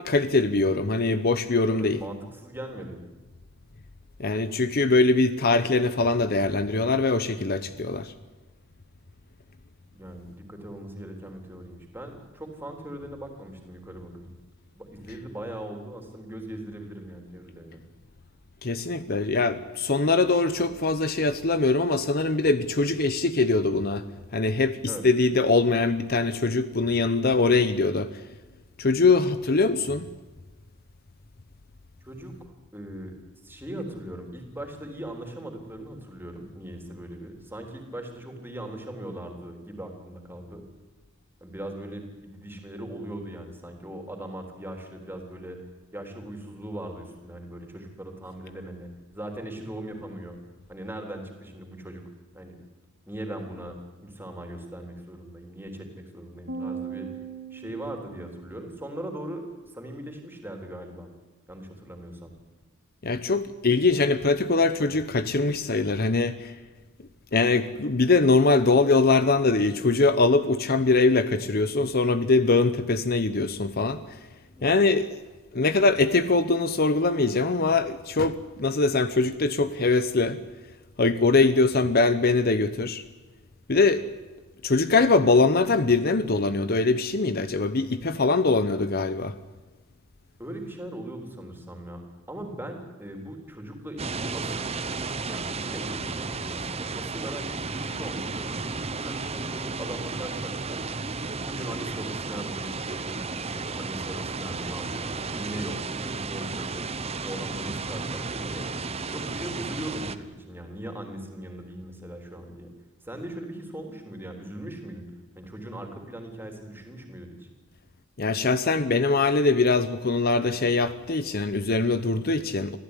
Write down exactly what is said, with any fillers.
kaliteli bir yorum. Hani boş bir yorum değil. Mantıksız gelmedi. Yani çünkü böyle bir tarihlerini falan da değerlendiriyorlar ve o şekilde açıklıyorlar. Yani dikkate alınması gereken bir teoriymiş. Ben çok fan teorilerine bakmamıştım yukarı bakın. İzleyeli bayağı oldu. Aslında göz gezdirebilirim yani teorilerine. Kesinlikle. Ya sonlara doğru çok fazla şey hatırlamıyorum ama sanırım bir de bir çocuk eşlik ediyordu buna. Hani hep istediği de olmayan bir tane çocuk bunun yanında oraya gidiyordu. Çocuğu hatırlıyor musun? Çocuk e, şeyi hatırlıyorum. İlk başta iyi anlaşamadıklarını hatırlıyorum. Niyeyse böyle bir. Sanki ilk başta çok da iyi anlaşamıyorlardı gibi aklımda kaldı. Biraz böyle didişmeleri oluyordu yani sanki. O adam artık yaşlı, biraz böyle yaşlı huysuzluğu vardı üstünde. Hani böyle çocuklara tahammül edemedi. Zaten eşi doğum yapamıyor. Hani nereden çıktı şimdi bu çocuk? Hani niye ben buna müsamaha göstermek zorundayım? Niye çekmek zorundayım tarzı bir şey vardı diye hatırlıyorum. Sonlara doğru samimileşmişlerdi galiba. Yanlış hatırlamıyorsam. Ya çok ilginç. Hani pratik olarak çocuğu kaçırmış sayılır. Hani yani bir de normal doğal yollardan da değil. Çocuğu alıp uçan bir evle kaçırıyorsun. Sonra bir de dağın tepesine gidiyorsun falan. Yani ne kadar etek olduğunu sorgulamayacağım ama çok nasıl desem çocuk da çok hevesli. Oraya gidiyorsan ben beni de götür. Bir de çocuk galiba balonlardan birine mi dolanıyordu? Öyle bir şey miydi acaba? Bir ipe falan dolanıyordu galiba. Öyle bir şeyler oluyordu sanırsam ya. Ama ben e, bu çocukla ilgili niye annesinin yanında değil mesela şu an diye. Sende şöyle bir his olmuş muydu yani üzülmüş müydün? Yani çocuğun arka plan hikayesini düşünmüş müydün hiç? Yani şahsen benim aile de biraz bu konularda şey yaptığı için, yani üzerimde durduğu için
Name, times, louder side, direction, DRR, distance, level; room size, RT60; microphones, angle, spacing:
voice 1, 0.0-2.0 4.2-8.1 18.6-24.0 24.3-24.8 25.0-28.1 28.8-30.1 63.0-66.5 67.3-74.0 74.6-75.1 75.5-80.4 81.0-83.0 83.7-84.0 84.6-89.3 118.2-122.8, left 3 dB, 45° left, 12 dB, 0.8 m, -22 dB
voice 2, 1.7-3.0 9.9-14.3 14.8-17.8 24.8-25.0 32.0-32.3 32.7-33.1 33.4-40.6 41.4-45.6 45.9-50.4 50.7-52.0 52.3-52.6 53.1-53.8 54.0-57.1 57.5-61.1 61.5-62.3 67.3-67.4 74.6-74.7 90.4-92.0 92.3-94.7 95.0-98.5 99.0-100.8 101.4-106.8 107.2-108.6 109.1-112.7 113.0-115.1 115.4-117.5, right 1 dB, 10° right, 3 dB, 3.6 m, -39 dB
sound 1, 56.5-58.9, right 6 dB, 55° right, 2.3 m, -38 dB
sound 2, 94.0-110.2, right 4 dB, 30° right, 1.0 m, -33 dB
26.0 x 16.0 x 9.9 m, 1.2 s
head